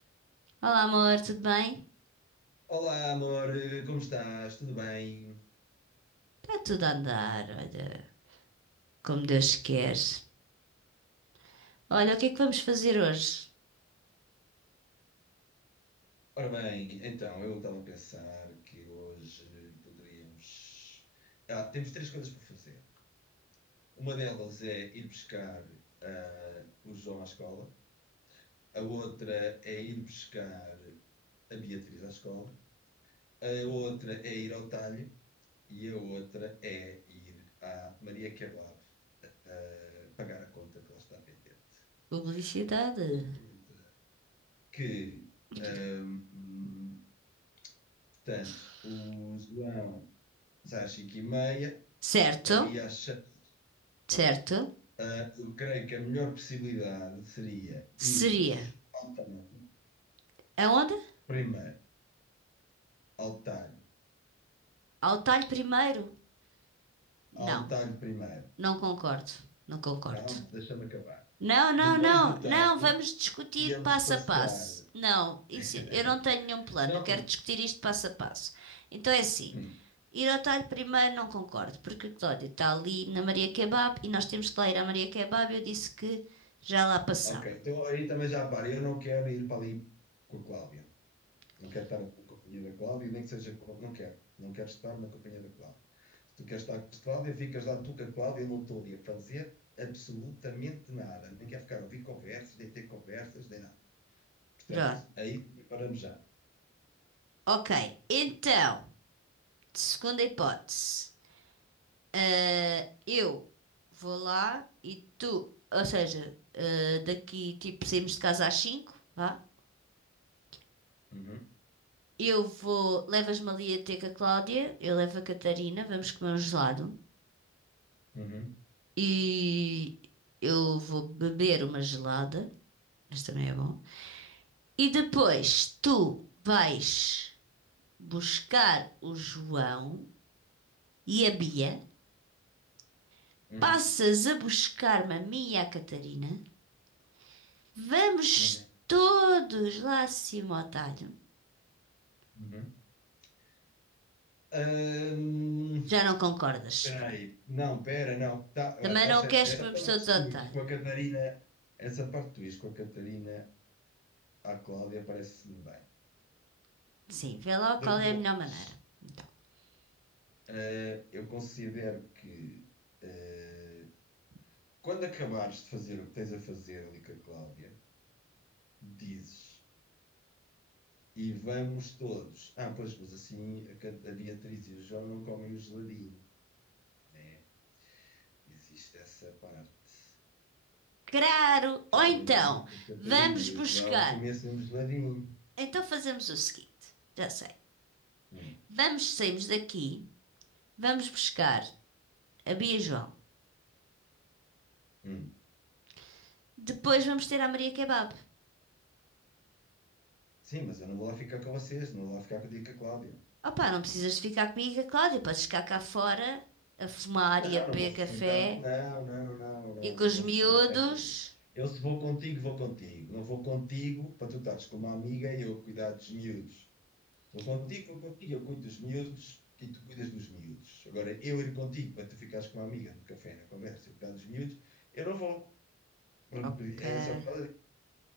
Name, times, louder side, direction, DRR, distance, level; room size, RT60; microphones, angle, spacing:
voice 1, 0.6-1.8 6.5-7.9 9.0-10.2 11.9-13.5 42.1-43.3 45.5-45.7 52.0-52.7 54.1-54.7 58.0-58.6 60.6-61.1 65.0-66.1 67.3-67.6 68.6-69.4 69.7-70.4 71.4-74.5 74.9-77.2 77.5-79.5 80.1-86.2 86.6-87.4 104.7-105.0 107.5-108.8 109.7-111.1 112.1-113.4 114.0-115.4 115.7-118.8 119.2-119.4 122.2-127.0 129.0-129.9 130.4-132.5 133.1-134.4 134.8-136.2 136.4-137.3 138.0-140.1 141.1-141.8 143.6-146.4 147.8-148.6 148.9-151.1 155.9-156.9 158.8-160.5 167.1-168.6 191.1-192.6 193.0-194.2 195.6-196.5 197.2-197.5 198.4-200.1 200.8-201.7 202.5-203.1 206.0-206.1 206.6-208.2 213.4-216.4 216.8-218.6 219.8-221.3 236.8-237.2, right 4 dB, 85° right, 10 dB, 0.6 m, -29 dB
voice 2, 2.7-5.4 16.4-21.0 21.5-22.8 24.0-27.7 28.3-28.4 28.7-31.0 31.5-32.5 33.4-35.1 35.7-38.7 39.4-41.5 42.2-42.6 43.1-43.8 44.7-45.3 45.6-47.0 48.3-50.1 50.6-51.8 52.5-53.2 55.0-58.6 58.9-59.6 61.3-61.7 63.2-63.8 67.4-68.5 70.1-71.2 71.8-72.9 73.6-74.8 75.5-76.2 76.8-77.2 79.5-79.8 87.2-89.9 90.3-90.9 91.6-95.7 96.0-99.5 99.8-103.7 104.7-104.9 105.2-106.2 121.1-121.4 128.1-128.5 143.5-143.7 148.4-148.6 152.4-152.7 154.5-155.9 156.8-161.4 161.8-163.5 164.4-165.8 167.8-168.2 168.4-168.7 170.5-172.6 173.0-173.9 174.8-177.7 178.8-179.6 181.2-186.2 187.1-187.4 187.8-188.2 188.5-190.1 192.1-192.6 192.9-195.3 198.3-198.6 205.0-205.3 210.4-213.2 217.4-221.0 221.5-226.6 227.3-235.4 236.3-237.5, left 2 dB, 45° left, 4 dB, 1.0 m, -39 dB
5.1 x 3.7 x 2.8 m, 0.34 s
head